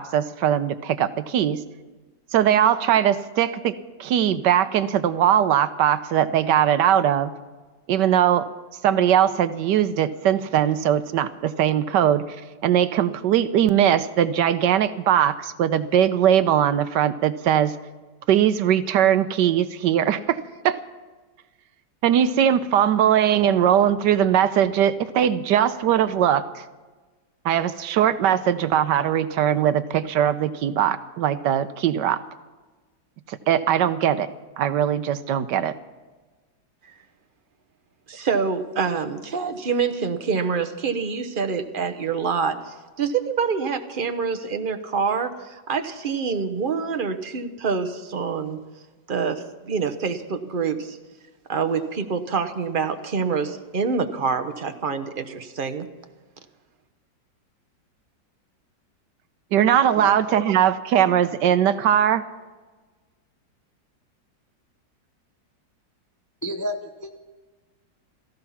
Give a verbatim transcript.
process for them to pick up the keys. So they all try to stick the key back into the wall lockbox that they got it out of, even though somebody else has used it since then, so it's not the same code. And they completely missed the gigantic box with a big label on the front that says, please return keys here. And you see them fumbling and rolling through the message. If they just would have looked, I have a short message about how to return with a picture of the key box, like the key drop. It's, it, I don't get it. I really just don't get it. So, um, Chad, you mentioned cameras. Katie, you said it at your lot. Does anybody have cameras in their car? I've seen one or two posts on the, you know, Facebook groups uh, with people talking about cameras in the car, which I find interesting. You're not allowed to have cameras in the car. You have to get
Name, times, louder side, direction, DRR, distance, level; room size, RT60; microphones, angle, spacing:
voice 1, 0.0-1.6 2.3-3.7 4.0-7.3 7.9-8.5 8.8-12.4 12.6-17.7 18.3-20.4 20.6-20.8 22.0-26.6 27.4-32.2 33.3-34.3 34.6-35.7 59.5-62.2, right 10 dB, 75° right, 12 dB, 1.3 m, -20 dB
voice 2, 38.1-48.6 49.1-51.0 51.5-55.9, right 5 dB, 35° right, 7 dB, 0.9 m, -26 dB
voice 3, 66.4-67.2, equal, 20° left, 4 dB, 0.5 m, -30 dB
17.0 x 14.5 x 5.8 m, 1.3 s
omnidirectional pair, 2.0 m